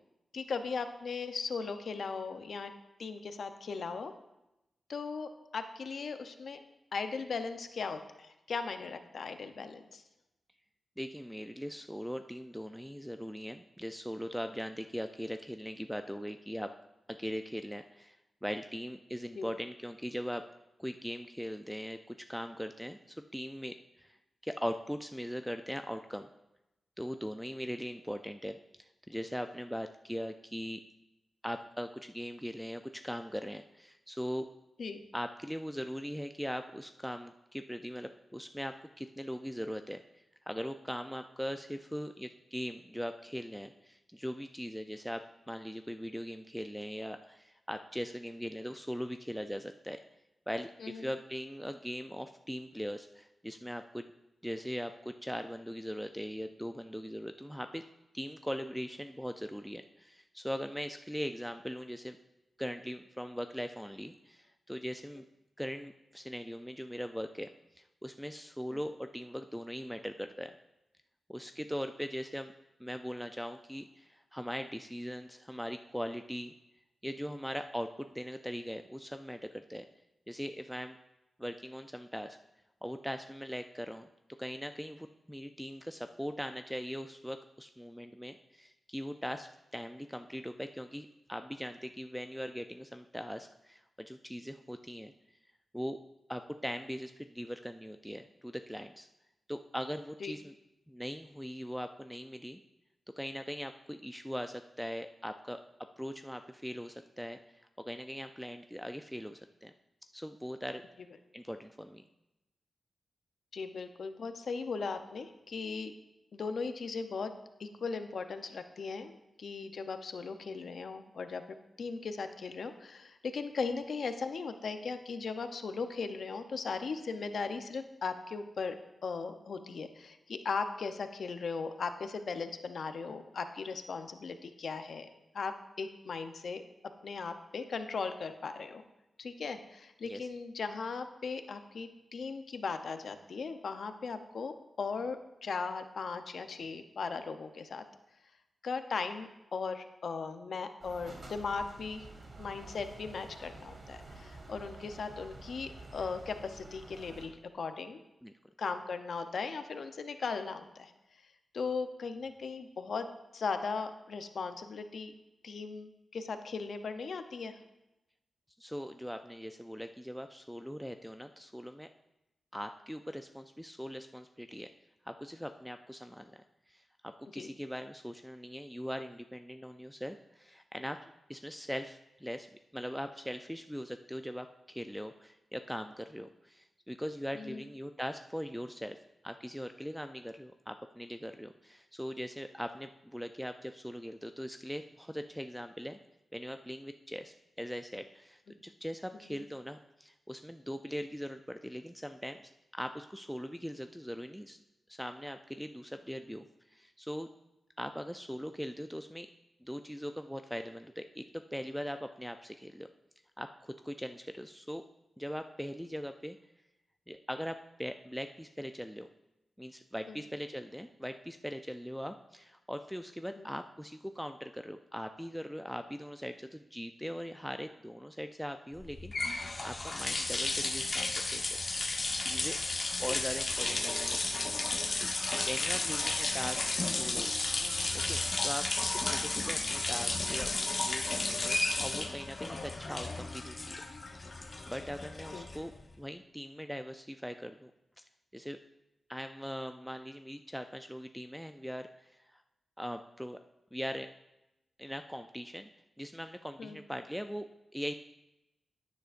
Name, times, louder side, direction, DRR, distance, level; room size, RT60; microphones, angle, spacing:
voice 1, 0.3-2.7 3.0-4.1 4.9-6.6 6.9-10.0 19.4-19.5 34.8-35.0 50.8-51.1 100.2-100.3 113.5-115.9 116.3-117.3 117.6-121.4 121.8-128.8 129.0-135.1 135.3-136.6 137.0-138.8 139.2-147.8 148.6-152.1 152.4-158.0 158.6-160.9 161.5-163.1 163.3-165.1 165.4-167.6 177.3-177.5 187.3-187.6 220.1-220.2 223.4-223.5 233.1-233.2 245.3-245.5 256.6-256.8, left 4 dB, 75° left, 8 dB, 0.7 m, -38 dB
voice 2, 11.0-16.7 17.1-20.5 20.8-24.2 24.4-26.3 27.0-30.8 31.4-34.5 35.1-50.0 50.5-54.1 54.4-57.8 58.1-62.2 62.6-65.2 65.6-67.5 67.8-70.6 71.3-72.5 72.8-76.5 77.0-79.9 80.3-81.0 81.4-82.4 82.8-84.1 84.4-95.1 95.7-96.0 96.3-99.1 99.5-100.5 100.9-102.6 103.2-105.6 106.0-109.7 110.1-110.8 111.3-112.0 140.1-140.3 158.2-158.3 168.6-171.9 172.5-174.7 175.0-182.5 182.7-189.0 189.2-196.0 196.3-204.6 204.9-207.3 207.8-209.3 209.6-212.9 213.4-214.8 215.2-216.4 217.1-219.1 219.6-229.1 229.6-231.5 231.9-232.6 233.0-234.6 235.0-237.3 237.9-243.8 244.6-245.7 246.0-247.7 248.0-248.1 248.3-248.6 249.1-252.4 252.8-253.4 253.7-254.1 254.8-255.7 256.0-257.9, equal, ahead, 7 dB, 0.4 m, -40 dB
sound 1, 150.8-157.3, right 2 dB, 55° right, 1.9 m, -50 dB
sound 2, 228.8-245.8, left 2 dB, 45° left, 1.1 m, -33 dB
10.0 x 9.6 x 2.5 m, 0.93 s
cardioid pair, 50°, 0 cm